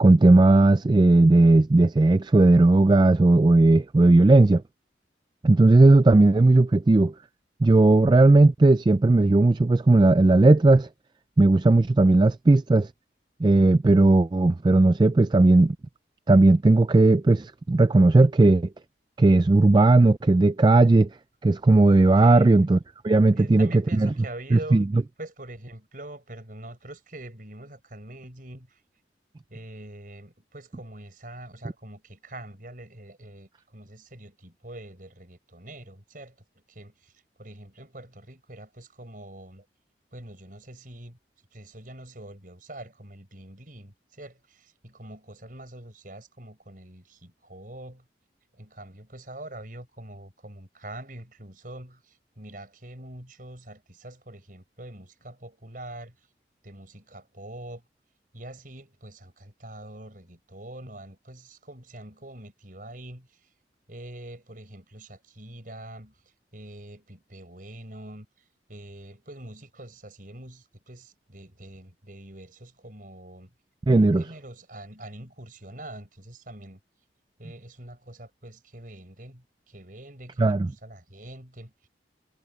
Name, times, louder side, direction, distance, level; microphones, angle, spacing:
voice 1, 0.0-4.6 5.4-7.1 7.6-10.9 11.4-12.9 13.4-15.8 16.3-18.7 19.2-21.1 21.4-22.8 23.0-23.7 24.0-24.1 24.5-24.8 73.9-74.2 80.4-80.7, right 2 dB, 25° right, 0.3 m, -17 dB
voice 2, 22.2-22.7 23.3-24.9 25.2-28.8 29.5-37.1 37.4-39.7 40.1-41.2 41.5-48.1 48.5-56.3 56.6-57.8 58.3-63.5 63.9-66.1 66.5-68.3 68.7-73.5 73.9-76.8 77.4-81.7, right 1 dB, 50° right, 6.3 m, -44 dB
head